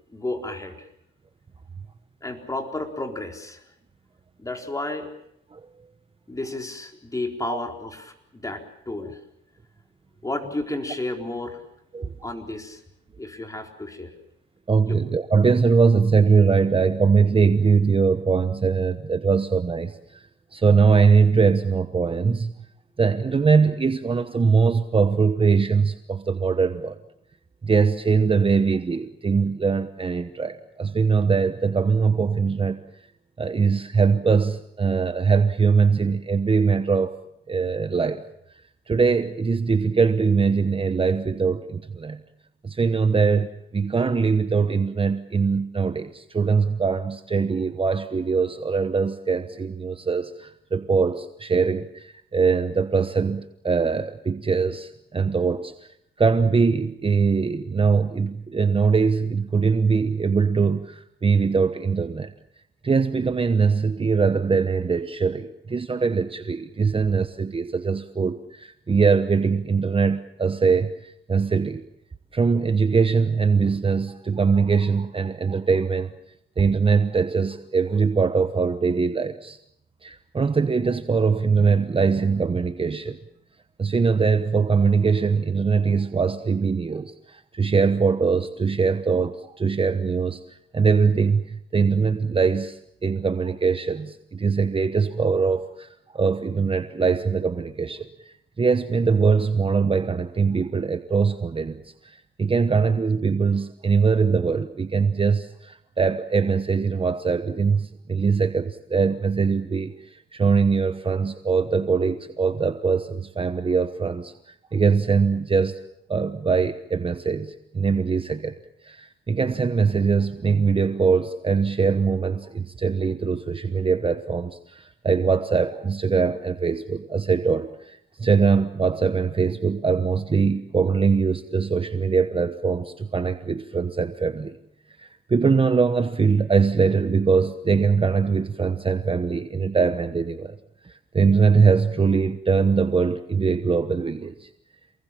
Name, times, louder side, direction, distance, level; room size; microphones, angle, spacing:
voice 1, 0.1-0.9 2.2-3.6 4.4-5.1 6.3-9.2 10.2-11.6 12.0-12.8 13.2-14.1 14.9-15.0, left 2 dB, 15° left, 4.3 m, -32 dB
voice 2, 14.7-20.3 20.5-22.5 23.0-27.0 27.6-32.8 33.4-37.1 37.5-38.2 38.9-42.2 42.6-55.9 56.2-62.3 62.8-71.8 72.3-76.1 76.6-79.6 80.0-83.2 83.8-90.4 90.7-115.8 116.1-118.5 118.8-134.6 135.0-140.5 140.8-144.5, right 5 dB, 25° right, 1.1 m, -22 dB
28.0 x 20.5 x 7.5 m
cardioid pair, 90°, 20 cm